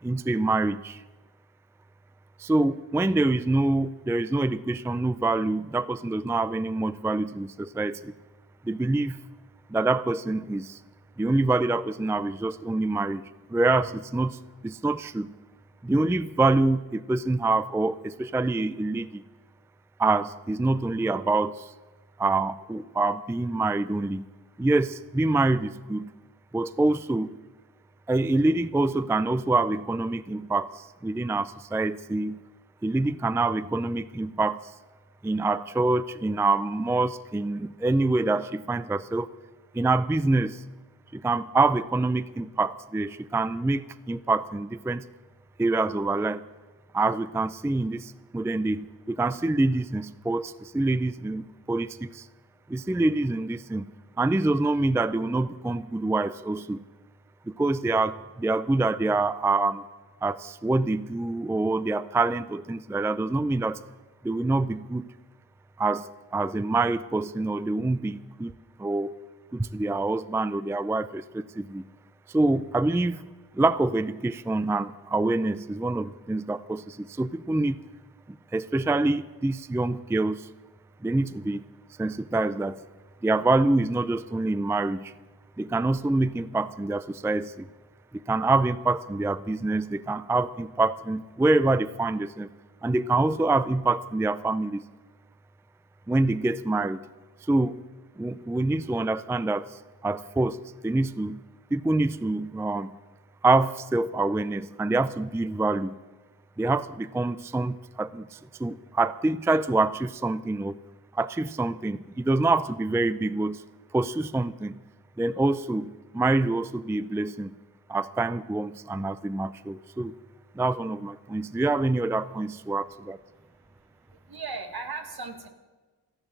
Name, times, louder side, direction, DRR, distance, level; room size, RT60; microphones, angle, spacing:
voice 1, 0.0-1.0 2.4-8.1 8.6-9.2 9.7-10.8 11.2-15.4 15.8-19.2 20.0-21.7 22.2-24.3 24.6-26.1 26.5-27.4 28.1-32.4 32.8-34.7 35.2-39.3 39.7-40.6 41.1-45.0 45.6-46.4 46.9-52.3 52.7-53.9 54.2-56.8 57.5-59.8 60.2-63.8 64.2-65.1 65.8-68.5 68.8-69.1 69.5-71.9 72.3-73.3 73.5-77.8 78.5-80.5 81.0-81.6 82.0-82.8 83.2-85.1 85.6-87.7 88.1-92.5 92.8-94.8 96.1-97.0 97.4-97.8 98.2-101.4 101.7-102.9 103.4-106.0 106.6-110.8 111.1-113.6 113.9-114.8 115.2-117.5 117.9-120.1 120.6-123.2, right 2 dB, 5° right, 16 dB, 0.4 m, -26 dB
voice 2, 123.4-125.5, right 4 dB, 65° right, 7 dB, 2.1 m, -38 dB
15.0 x 11.0 x 7.7 m, 1.3 s
wide cardioid pair, 115°, 41 cm